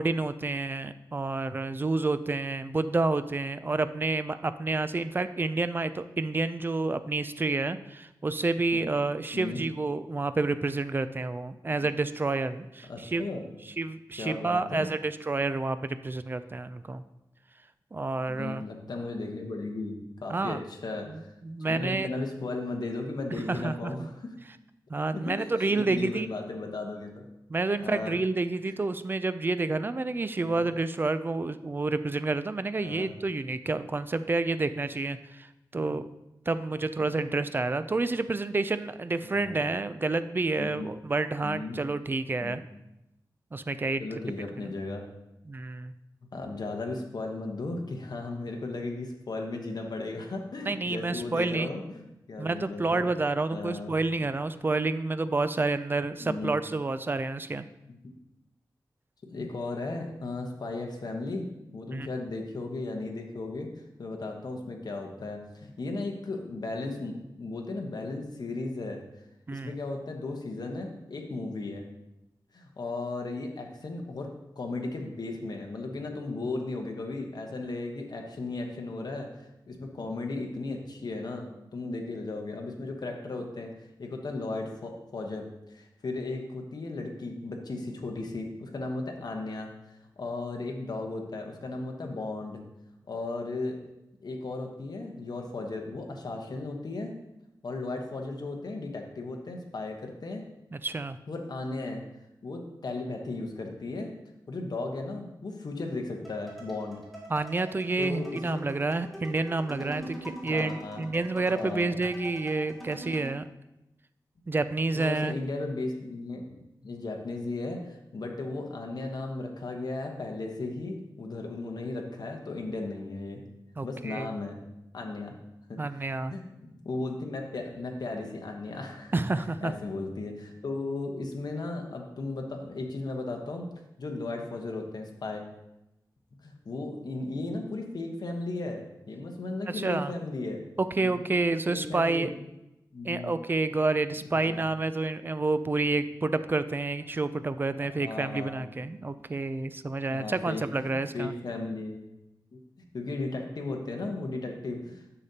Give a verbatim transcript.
Odin होते हैं और जूस होते हैं, बुद्धा होते हैं, और अपने अपने यहाँ से इनफैक्ट इंडियन माइ तो इंडियन जो अपनी हिस्ट्री है उससे भी अ, शिव जी को वहाँ पे रिप्रेजेंट करते हैं वो एज अ डिस्ट्रॉयर। शिव अच्छा, शिव क्या शिवा बात है। एज अ डिस्ट्रॉयर वहाँ पे रिप्रेजेंट करते हैं उनको। और अ, हम्म, लगता है मुझे देखनी पड़ेगी। काफी हाँ अच्छा है। चलो मैं, मैंने इतना भी स्पॉइल मत दे दो कि मैं देख ही ना पाऊँ। हाँ मैंने तो रील देखी इतनी थी। कुछ बातें बता दोगे तो। मैंने तो इनफैक्ट रील हाँ। देखी थी, तो उसमें जब ये देखा ना मैंने कि शिवा द डिस्ट्रॉयर को वो रिप्रेजेंट कर रहा था, मैंने कहा ये हाँ। तो यूनिक कॉन्सेप्ट है, ये देखना चाहिए। तो तब मुझे थोड़ा सा इंटरेस्ट आया था। थोड़ी सी रिप्रेजेंटेशन डिफरेंट है, गलत भी है, हम्म। बट हाँ हम्म। चलो ठीक है, उसमें क्या ही चलो ठीक है डिबेट अपनी करें। जगह। हम्म। आप ज्यादा भी स्पॉइल मत दो कि हाँ मेरे को लगे कि स्पॉइल में जीना पड़ेगा। नहीं नहीं, मैं जैसे वो स्पॉइल नहीं, दिखाओ कि हाँ मैं तो देखने प्लॉट लायक है। बता रहा हूँ तुमको, हाँ। स्पॉइल नहीं कर रहा हूँ। स्पॉइलिंग में तो बहुत सारे अंदर सब प्लॉट्स तो हम्म। बहुत सारे हैं उसके। एक और है स्पाई एक्स फैमिली। वो तुम हम्म। शायद देखे होगे या नहीं देखे होगे, तो मैं बताता हूँ उसमें क्या होता है। ये ना एक बैलेंस, बोलते हैं ना बैलेंस सीरीज है। इसमें हम्म। क्या होता है, दो सीजन है, एक मूवी है। और ये एक्शन और कॉमेडी के बेस में है, मतलब कि ना तुम बोर नहीं होगे कभी, ऐसा नहीं लगेगा कि एक्शन ही एक्शन हो रहा है। इसमें कॉमेडी इतनी अच्छी है ना, तुम देख के रह जाओगे। अब इसमें जो करेक्टर होते हैं, एक होता है लॉयड फॉ, फॉजर। फिर एक होती है लड़की, बच्ची सी छोटी सी, उसका नाम होता है आन्या। और एक डॉग होता है, उसका नाम होता है बॉन्ड। और एक और होती है योर फॉजर, वो अशासन होती है। और लॉयड फॉजर जो होते हैं डिटेक्टिव होते हैं, स्पाई करते हैं। अच्छा। और आन्या है, वो टेलीपैथी यूज करती है। और जो डॉग है ना, वो फ्यूचर देख सकता है, बॉन्ड। आन्या तो ये तो हिंदी नाम इसमें लग रहा है, इंडियन नाम लग रहा है, तो क्या- ये हाँ हाँ इंडियन वगैरह पे हाँ। बेस्ड है कि ये कैसी है? जापानीज है? वैसे इंडिया में बेस्ड नहीं है, ये जापानीज ही है। बट वो आन्या नाम रखा गया है पहले से ही, उधर उन्होंने ही रखा है, तो इंडियन नहीं है ये। बस ओके। नाम है आन्या। आन्या। वो बोलती मैं प्या, मैं प्यारी सी आन्या। ऐसे बोलती है। तो इसमें ना, अब तुम बता, एक चीज मैं बताता हूँ। जो लॉयड फॉजर होते हैं स्पाई, वो इन ये ना पूरी फेक फैमिली है। ये मत समझना कि अच्छा। रियल फैमिली है। Okay okay, so fake spy. Family. Okay got it, spy हाँ नाम है तो इन- वो पूरी एक पुटअप करते हैं, एक शो पुटअप करते हैं फेक हाँ फैमिली बना हाँ के। ओके समझ आया, हाँ। अच्छा फेक कॉन्सेप्ट लग रहा है इसका। Fake family. क्योंकि डिटेक्टिव होते हैं ना, वो डिटेक्टिव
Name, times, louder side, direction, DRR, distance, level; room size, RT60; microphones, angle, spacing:
voice 1, 0.0-13.2 13.8-17.0 17.9-18.6 20.3-20.6 21.1-22.1 23.3-24.1 24.9-26.3 27.5-36.1 36.5-42.6 43.5-44.0 45.5-45.9 50.6-51.7 52.4-57.7 61.9-62.1 69.5-69.8 100.7-101.2 107.3-113.5 114.5-115.4 123.8-124.4 125.8-126.3 129.1-129.7 139.7-140.1 140.9-142.3 143.0-151.3, right 3 dB, 25° right, 12 dB, 0.3 m, -29 dB
voice 2, 12.8-13.5 14.2-14.8 18.3-21.1 21.6-24.3 25.1-27.2 27.8-28.2 28.7-28.8 30.4-30.7 32.8-33.1 35.9-36.0 39.3-39.6 40.6-40.9 41.4-41.8 42.4-42.5 44.0-45.0 46.3-53.0 53.5-53.9 56.2-56.5 59.2-61.5 61.7-63.7 64.0-69.0 69.5-71.8 72.5-74.3 74.5-83.7 84.0-89.7 90.2-92.6 93.1-93.8 94.2-97.1 97.6-100.4 101.3-102.0 102.4-104.1 104.5-107.0 108.0-108.6 110.4-111.0 111.5-112.0 114.9-116.5 116.8-123.4 123.8-124.6 124.9-125.3 125.7-129.1 129.6-133.7 134.0-135.4 136.4-140.6 141.0-141.1 141.4-142.3 142.9-143.3 144.4-144.7 147.8-148.6 150.1-152.0 152.5-152.6 152.9-155.1, left 2 dB, 60° left, 2 dB, 1.0 m, -36 dB
sound 1, 106.2-113.4, equal, ahead, 2.0 m, -44 dB
9.8 x 6.7 x 2.8 m, 0.91 s
wide cardioid pair, 110°, 8 cm